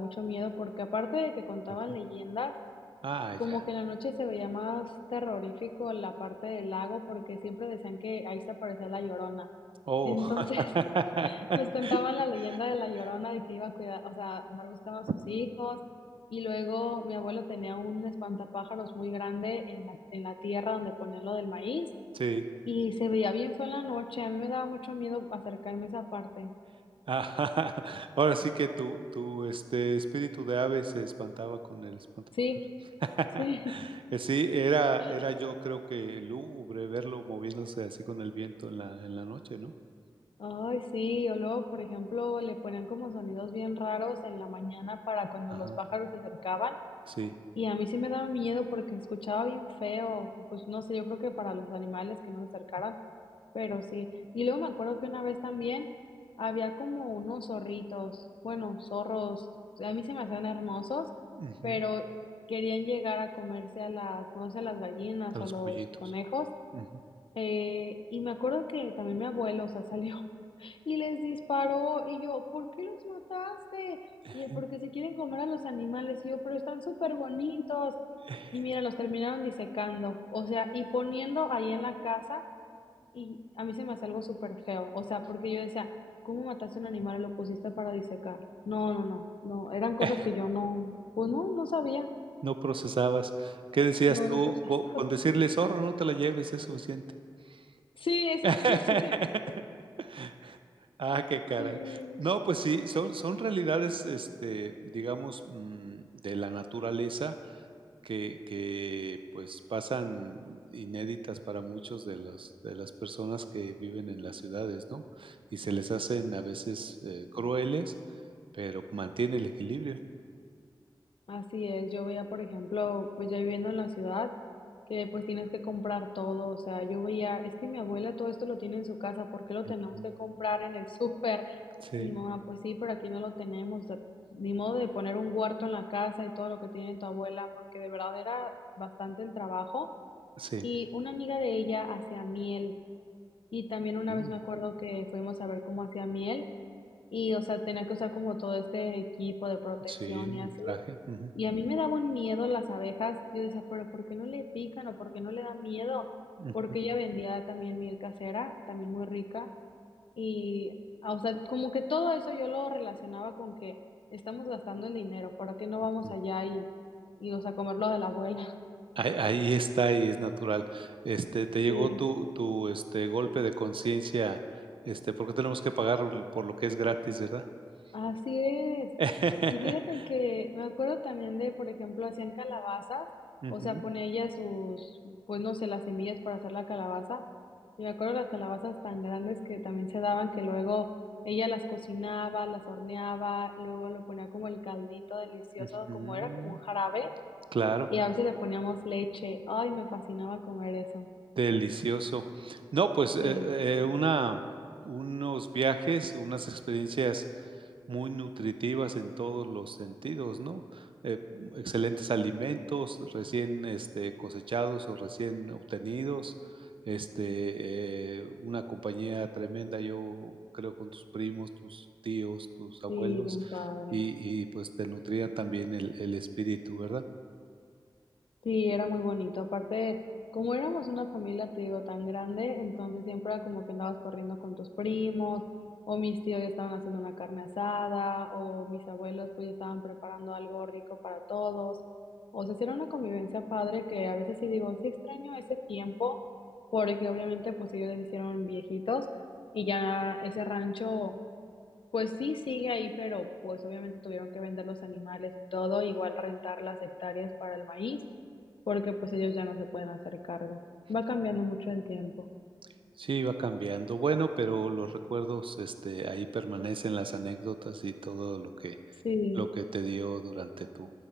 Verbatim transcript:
mucho miedo, porque aparte de que contaban leyendas, Ah, como que ya. en la noche se veía más terrorífico la parte del lago, porque siempre decían que ahí se aparecía la Llorona. Oh. Entonces, nos contaban la leyenda de la Llorona, de que iba a cuidar, o sea, no gustaba a sus hijos. Y luego mi abuelo tenía un espantapájaros muy grande en la, en la tierra donde ponía lo del maíz, Sí. y se veía bien feo en la noche. A mí me daba mucho miedo acercarme a esa parte. Ahora sí que tu tu, este, espíritu de ave se espantaba con el espantapájaros. Sí, sí. Eh, sí, era era yo creo que lúgubre verlo moviéndose así con el viento en la en la noche, ¿no? Ay, sí, o luego, por ejemplo, le ponían como sonidos bien raros en la mañana para cuando los Ajá. pájaros se acercaban, y Sí. a mí sí me daba miedo porque se escuchaba bien feo, pues no sé, yo creo que para los animales que no se acercaran, pero sí. Y luego me acuerdo que una vez también había como unos zorritos, bueno, zorros, a mí se me hacían hermosos, Ujú. pero querían llegar a comerse a las, no sé, a las gallinas A o a los los pollitos. conejos. Ujú. Eh, y me acuerdo que también mi abuelo, o sea, salió y les disparó, y yo: "¿Por qué los mataste?". Y él: "Porque se quieren comer a los animales", y yo: "Pero están superbonitos". Y mira, los terminaron disecando, o sea, y poniendo ahí en la casa, y a mí se me hace algo superfeo, o sea, porque yo decía: "¿Cómo mataste a un animal y lo pusiste para disecar?". No, no, no, no, eran cosas que yo no, pues no, no sabía. No procesabas. ¿Qué decías No, no tú? Co con proceso. decirle: "Zorro, no te la lleves", es suficiente. Sí, exacto, sí. Ah, qué caray. Sí. No, pues sí, son son realidades, este, digamos, mm, de la naturaleza que que, pues, pasan inéditas para muchos de los de las personas que viven en las ciudades, ¿no? Y se les hacen a veces, eh, crueles, pero mantiene el equilibrio. Así es, yo veía, por ejemplo, pues ya viviendo en la ciudad, que pues tienes que comprar todo, o sea, yo veía, es que mi abuela todo esto lo tiene en su casa, ¿por qué lo tenemos que Ujú. comprar en el súper? Y mi Sí. mamá: "Pues sí, pero aquí no lo tenemos, o sea, ni modo de poner un huerto en la casa y todo lo que tiene tu abuela", porque de verdad era bastante el trabajo. Y Sí. una amiga de ella hacía miel, y también una vez me Mm. acuerdo que fuimos a ver cómo hacía miel, y, o sea, tenía que usar como todo este equipo de protección y Sí, así. traje, Y a mí me ujú. daba un miedo las abejas, yo decía: "Pero, ¿por qué no le pican o por qué no le da miedo?". Porque ella Ujú. vendía también miel casera, también muy rica, y, o sea, como que todo eso yo lo relacionaba con que estamos gastando el dinero, ¿para qué no vamos allá y y, o sea, comer lo de la abuela? Ahí ahí está y es natural. Este, ¿te llegó tu Sí. tu, este, golpe de conciencia? Este, ¿por qué tenemos que pagar por lo que es gratis, verdad? Así es. Y fíjate que me acuerdo también de, por ejemplo, hacían calabazas, o sea, Ujú. ponía ella sus, pues, no sé, las semillas para hacer la calabaza, y me acuerdo las calabazas tan grandes que también se daban, que luego ella las cocinaba, las horneaba, y luego le ponía como el caldito delicioso, como era como un Ujú. jarabe, y a veces le Claro. poníamos leche. Ay, me fascinaba comer eso. Delicioso. No, pues, Sí. eh eh, una unos viajes, unas experiencias muy nutritivas en todos los sentidos, ¿no? Eh, excelentes alimentos, recién, este, cosechados o recién obtenidos, este, eh, una compañía tremenda, yo creo con tus primos, tus tíos, tus Sí, abuelos, bien padre. y y, pues, te nutría también el el espíritu, ¿verdad? Sí, era muy bonito. Aparte, como éramos una familia, te digo, tan grande, entonces siempre era como que andabas corriendo con tus primos, o mis tíos ya estaban haciendo una carne asada, o mis abuelos, pues, ya estaban preparando algo rico para todos. O sea, sí era una convivencia padre que a veces sí digo, sí extraño ese tiempo, porque obviamente, pues, ellos ya se hicieron viejitos y ya ese rancho, pues sí sigue ahí, pero, pues, obviamente tuvieron que vender los animales y todo, igual rentar las hectáreas para el maíz, porque, pues, ellos ya no se pueden hacer cargo. Va cambiando mucho el tiempo. Sí, va cambiando. Bueno, pero los recuerdos, este, ahí permanecen las anécdotas y todo lo que lo que Sí. te dio durante tu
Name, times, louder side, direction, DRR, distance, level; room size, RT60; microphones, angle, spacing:
voice 1, 0.0-2.5 3.4-9.5 10.0-10.7 11.3-15.8 16.3-21.9 22.7-26.5 32.3-32.6 33.4-33.6 35.0-35.1 40.4-46.8 47.6-52.9 53.5-54.1 54.3-55.9 56.4-59.5 59.8-61.1 61.6-62.0 62.5-66.5 67.3-70.2 70.6-74.0 74.3-77.9 78.5-82.4 83.1-85.9 86.2-88.4 88.7-92.1 94.1-94.7 98.0-99.1 101.6-102.3 117.4-117.5 121.3-124.3 124.9-131.6 132.0-134.0 134.3-138.5 138.8-139.9 140.6-142.7 143.5-146.4 147.1-150.8 151.3-156.0 156.5-159.5 160.2-160.7 161.0-163.7 164.1-166.7 167.2-168.5 171.7-172.0 177.9-178.9 179.5-183.1 183.5-187.2 187.8-190.9 191.2-197.1 197.9-201.1 203.2-203.6 222.9-224.0 228.4-230.0 230.3-235.4 235.9-241.8 242.3-245.4 245.7-246.2 246.7-249.1 249.5-251.1 251.9-258.0 258.7-260.6 260.9-262.3 269.0-269.4, left 4 dB, 80° left, 9 dB, 0.5 m, -34 dB
voice 2, 3.0-3.4 9.9-12.0 15.1-15.2 22.2-22.4 27.1-32.1 33.0-39.7 45.5-45.8 47.2-47.3 61.4-61.8 65.3-65.9 66.7-67.0 74.2-74.6 78.3-78.6 90.0-90.2 92.4-97.0 97.5-97.6 98.4-99.3 100.0-100.6 101.0-107.6 108.0-117.9 118.5-120.0 129.9-130.1 131.8-132.1 140.4-140.7 144.1-144.3 149.9-151.3 156.4-156.5 166.0-166.1 169.0-177.4 179.0-180.1 183.4-183.8 195.6-196.6 197.5-197.9 201.4-204.4 204.8-207.5 207.9-216.3 216.6-223.3 223.9-227.0 263.0-268.8 269.4-270.9, right 4 dB, 75° right, 10 dB, 0.5 m, -32 dB
12.0 x 8.5 x 4.4 m, 2.2 s
wide cardioid pair, 55°, 9 cm